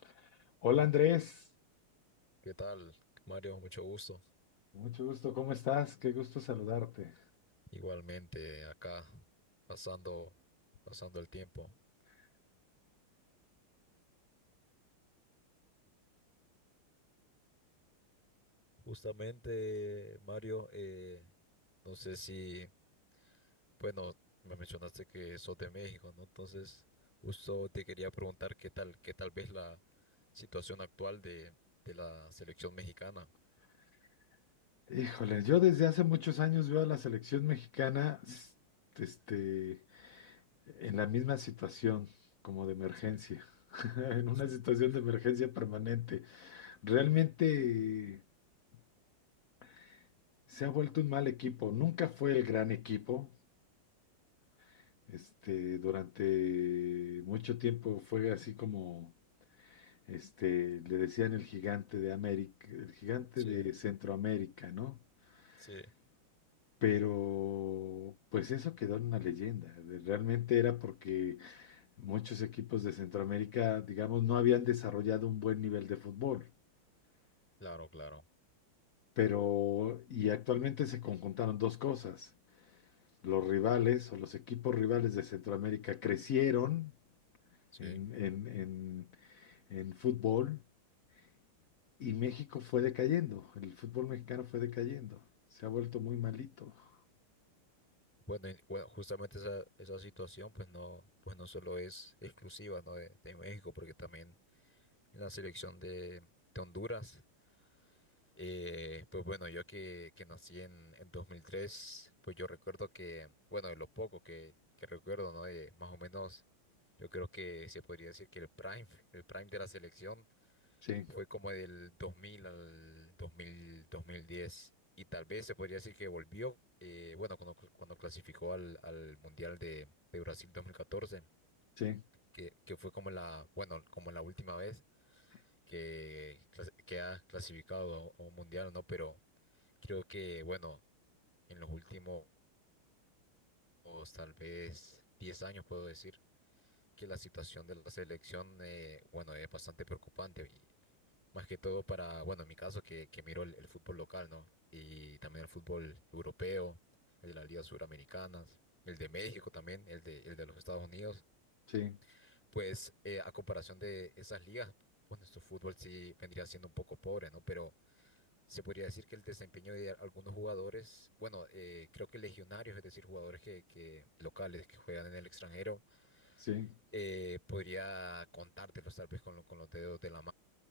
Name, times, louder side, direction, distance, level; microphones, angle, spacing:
voice 1, 0.6-1.5 4.7-7.2 12.2-12.3 34.9-38.5 39.0-40.4 40.7-48.2 49.6-50.0 50.5-53.3 54.6-59.1 59.6-65.0 65.3-65.7 66.8-76.5 79.2-82.3 82.6-82.8 83.2-86.9 87.8-90.6 91.1-91.2 92.0-95.2 95.5-96.9 120.8-121.1 131.8-132.0 135.3-135.4 161.7-162.0 176.4-176.7, left 11 dB, 55° left, 1.0 m, -34 dB
voice 2, 2.4-3.0 3.3-4.3 7.7-9.2 9.7-10.3 10.9-11.7 18.9-21.3 21.8-22.7 23.1-23.5 23.8-24.2 24.4-26.8 27.2-29.8 30.3-31.6 31.9-33.3 43.0-43.2 44.3-44.6 63.4-63.7 65.6-65.9 77.6-78.2 87.8-88.0 98.3-104.4 104.6-104.8 105.1-106.3 106.5-107.2 107.6-108.0 108.4-116.4 117.0-120.5 121.1-124.7 125.0-131.3 132.3-139.2 139.5-140.8 141.5-142.3 143.8-146.1 146.6-150.6 151.3-154.5 154.7-156.8 157.2-158.6 158.9-161.2 162.1-164.7 165.1-168.2 168.5-176.5 176.9-180.3, left 1 dB, 5° left, 3.8 m, -45 dB
omnidirectional pair, 2.3 m